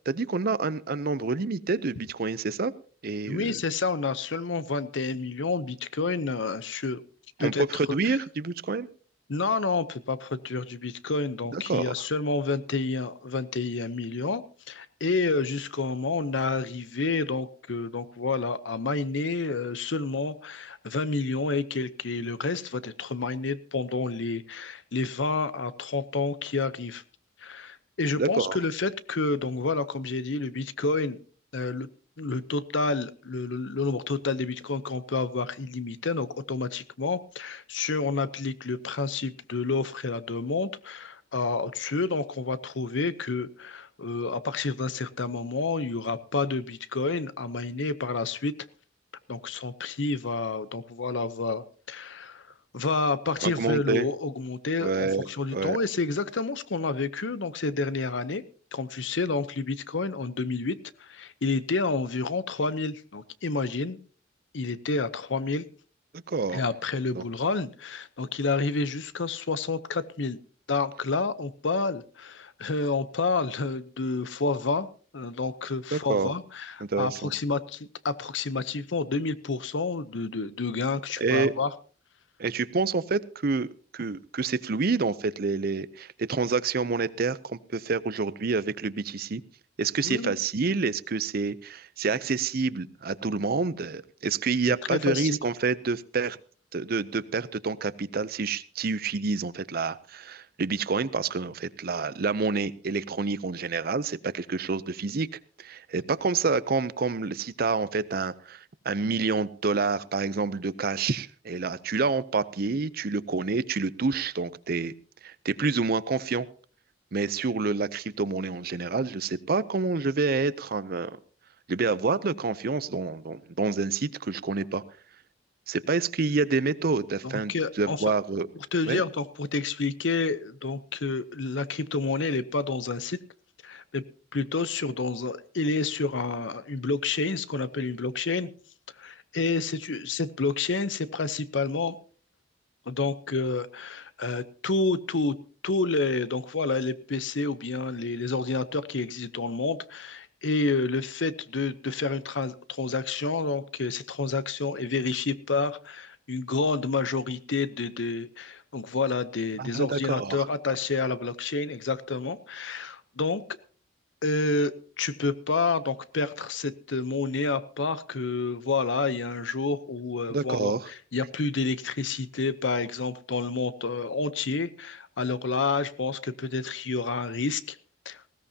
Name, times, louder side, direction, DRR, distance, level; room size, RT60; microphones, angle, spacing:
voice 1, 0.1-2.7 3.0-3.6 7.4-8.9 11.5-11.8 28.2-28.6 53.4-54.1 54.8-55.3 55.5-55.8 66.1-66.6 67.1-67.2 75.9-76.3 76.8-77.3 81.2-81.5 82.4-89.4 89.8-96.4 96.7-105.3 105.6-114.9 115.2-116.5 117.1-121.2 121.7-124.8 125.7-128.5 128.9-129.0 159.6-160.5 170.3-170.9, right 4 dB, 55° right, 17 dB, 0.6 m, -28 dB
voice 2, 3.3-7.0 7.4-7.6 8.0-8.2 9.3-27.0 27.4-31.2 31.5-31.9 32.2-48.5 49.3-52.4 52.7-58.4 58.7-64.0 64.5-65.6 66.5-70.4 70.7-74.9 75.1-81.7 90.0-90.3 94.9-95.3 127.2-128.0 128.7-133.2 133.6-134.0 134.3-138.5 139.0-142.0 142.9-145.4 145.6-163.4 164.2-170.7 171.1-177.8 178.1-178.2, left 3 dB, 80° left, 15 dB, 0.8 m, -29 dB
19.5 x 16.5 x 2.8 m, 0.40 s
head